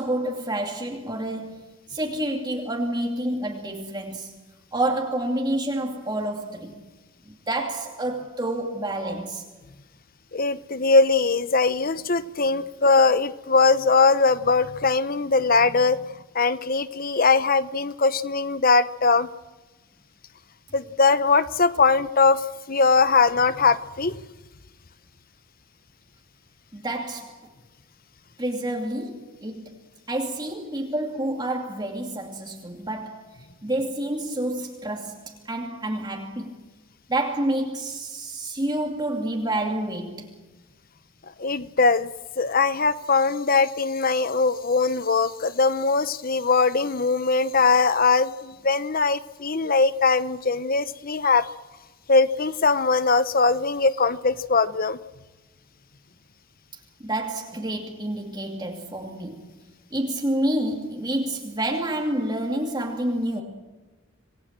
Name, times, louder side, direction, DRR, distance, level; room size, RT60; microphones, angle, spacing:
voice 1, 0.0-4.3 4.7-6.8 7.2-9.5 26.7-27.5 28.4-29.7 30.1-33.2 33.6-36.6 37.1-40.3 57.0-59.6 59.9-63.4, right 1 dB, 20° right, 0 dB, 2.7 m, -28 dB
voice 2, 10.3-16.0 16.3-19.3 20.7-24.1 41.4-42.1 42.4-51.5 52.1-55.0, left 4 dB, 45° left, 14 dB, 0.9 m, -21 dB
27.5 x 19.5 x 7.5 m, 1.2 s
head